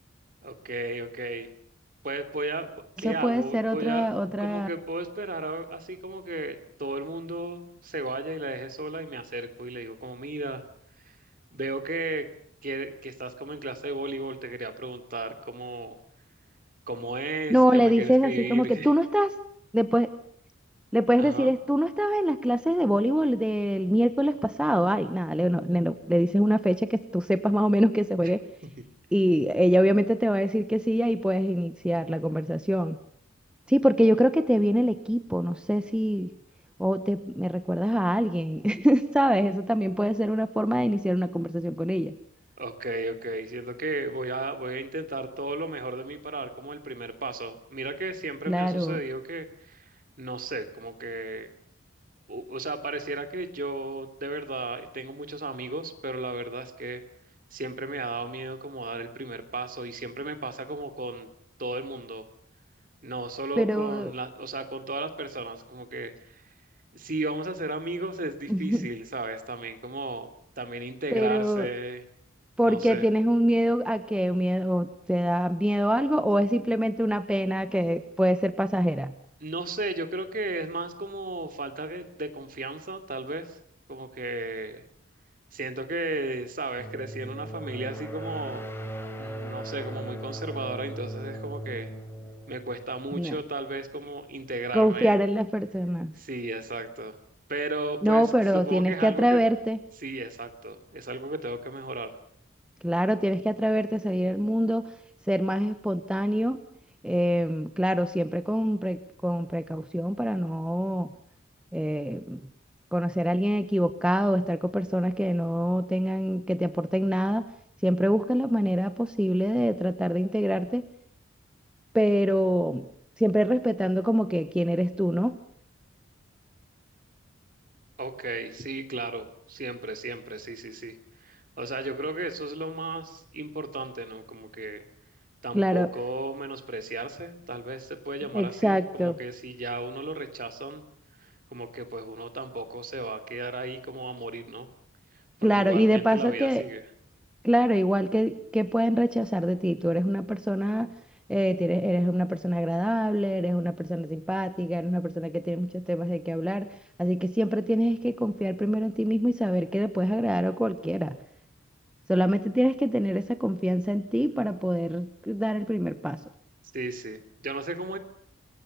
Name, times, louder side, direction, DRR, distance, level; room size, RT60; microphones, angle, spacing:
voice 1, 0.4-1.5 2.0-4.1 4.4-10.6 11.5-12.3 12.6-16.0 16.9-18.9 21.2-21.5 42.6-49.9 50.2-51.5 52.3-57.0 57.5-61.3 61.6-62.3 63.0-66.4 66.9-72.1 72.6-73.0 79.4-83.6 83.9-84.8 85.5-88.6 89.2-91.9 92.5-95.1 96.2-97.2 97.5-98.2 98.5-99.4 100.0-102.1 128.0-131.0 131.2-134.8 135.4-140.8 141.2-144.7 145.4-146.8 166.7-168.0, right 2 dB, 45° right, 10 dB, 3.0 m, -34 dB
voice 2, 3.0-4.7 17.5-19.3 19.7-20.1 20.9-28.4 29.1-33.0 33.7-36.3 36.8-42.1 48.5-49.0 63.6-64.1 68.5-68.9 71.1-71.7 72.6-79.1 93.2-93.4 94.7-96.1 98.0-99.8 102.8-104.9 105.3-106.6 107.0-111.1 111.7-112.4 112.9-117.4 117.8-120.8 121.9-122.8 123.2-125.4 135.5-135.9 138.3-139.2 145.4-146.6 147.4-150.9 151.3-156.7 157.0-161.2 162.1-166.2, equal, 5° right, 10 dB, 1.1 m, -25 dB
sound 1, 86.8-93.5, right 1 dB, 10° left, 3.6 m, -38 dB
27.5 x 23.0 x 6.9 m, 0.62 s
head